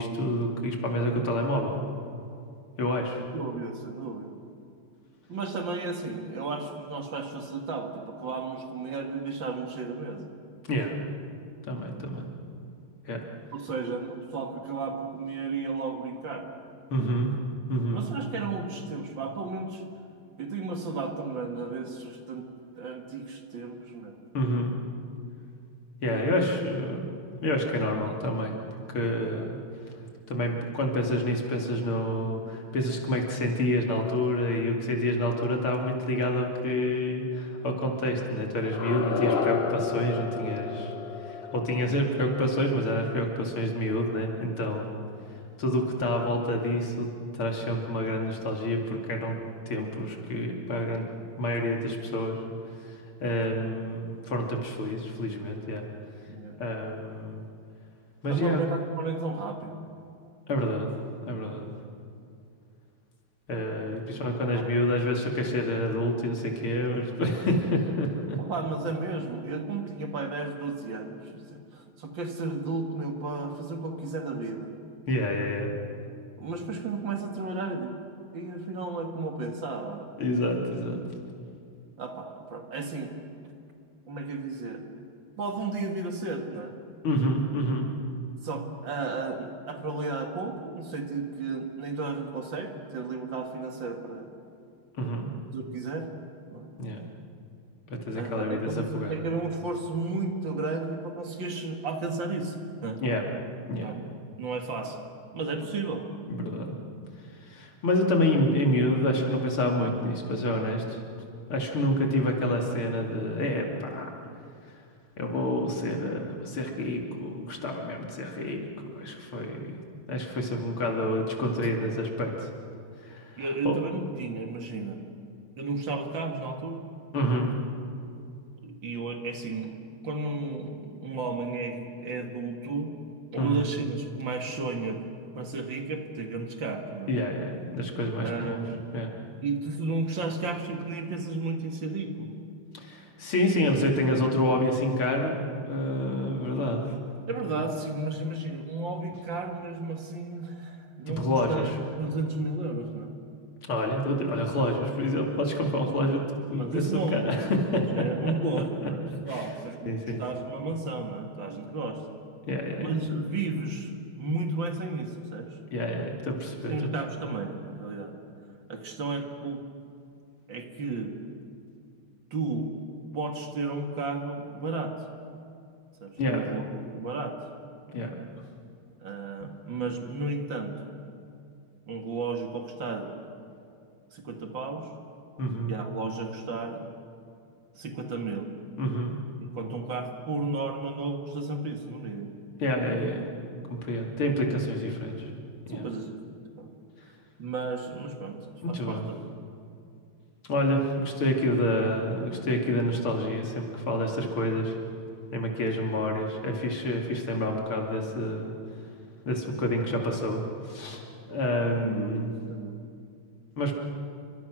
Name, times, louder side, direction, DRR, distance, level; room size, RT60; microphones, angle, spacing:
voice 1, 0.0-1.8 2.8-3.2 10.7-11.0 11.7-12.3 13.1-13.2 16.9-17.3 17.7-18.0 24.3-24.8 26.0-27.0 27.4-28.5 28.9-29.6 30.3-40.9 41.5-45.0 45.6-47.1 47.3-49.4 49.7-51.0 51.3-52.4 53.2-55.9 56.6-57.4 58.2-58.6 60.5-60.9 61.2-61.7 63.5-68.4 75.1-75.7 80.2-81.0 87.0-87.9 95.0-95.3 96.8-97.0 97.9-99.1 103.0-103.2 103.7-103.9 105.6-105.7 106.3-106.8 107.5-111.0 111.5-114.1 115.2-119.8 120.1-122.5 123.0-123.7 127.1-127.6 133.4-133.6 137.1-138.6 138.9-139.1 142.7-145.4 145.7-146.9 151.2-151.6 153.7-157.5 157.7-157.8 158.2-158.3 158.8-158.9 159.3-159.4 159.9-160.2 162.5-162.9 165.7-166.7 176.2-176.4 177.9-178.1 179.4-179.5 185.4-185.7 188.8-189.2 192.6-193.3 193.7-195.3 195.7-195.8 198.6-199.1 200.5-204.7 205.3-208.5 209.2-211.0 211.3-212.3 213.6-213.8, equal, 80° left, 1 dB, 3.5 m, -28 dB
voice 2, 3.3-4.4 5.3-10.3 12.0-12.2 12.6-12.7 13.5-16.5 17.9-19.8 20.4-22.5 22.8-24.2 26.1-26.4 26.8-26.9 40.6-40.7 56.3-56.6 58.3-59.8 63.9-64.0 64.3-64.7 68.4-74.7 76.4-77.9 78.3-80.1 82.0-83.2 84.1-84.9 85.4-86.8 88.4-94.3 95.5-96.1 96.5-96.7 98.1-102.5 102.8-103.0 103.8-104.1 104.4-105.0 105.3-106.1 121.8-121.9 123.4-125.0 125.6-126.9 128.6-132.9 133.3-135.0 135.3-137.2 138.2-138.8 139.4-142.3 147.3-151.7 152.0-153.1 156.5-162.0 162.8-165.6 166.7-168.2 168.7-169.6 170.5-171.2 172.3-172.7 173.1-175.0 176.0-177.4 177.9-178.0 179.0-180.9 181.9-183.2 184.1-184.9 185.7-186.9 187.7-188.5 189.5-192.3 194.0-194.1 195.7-196.7 197.4-199.3 211.8-212.9, right 3 dB, 60° right, 4 dB, 2.7 m, -33 dB
sound 1, 38.6-43.5, left 6 dB, 50° left, 0.7 m, -32 dB
28.5 x 24.5 x 6.2 m, 2.5 s
omnidirectional pair, 2.3 m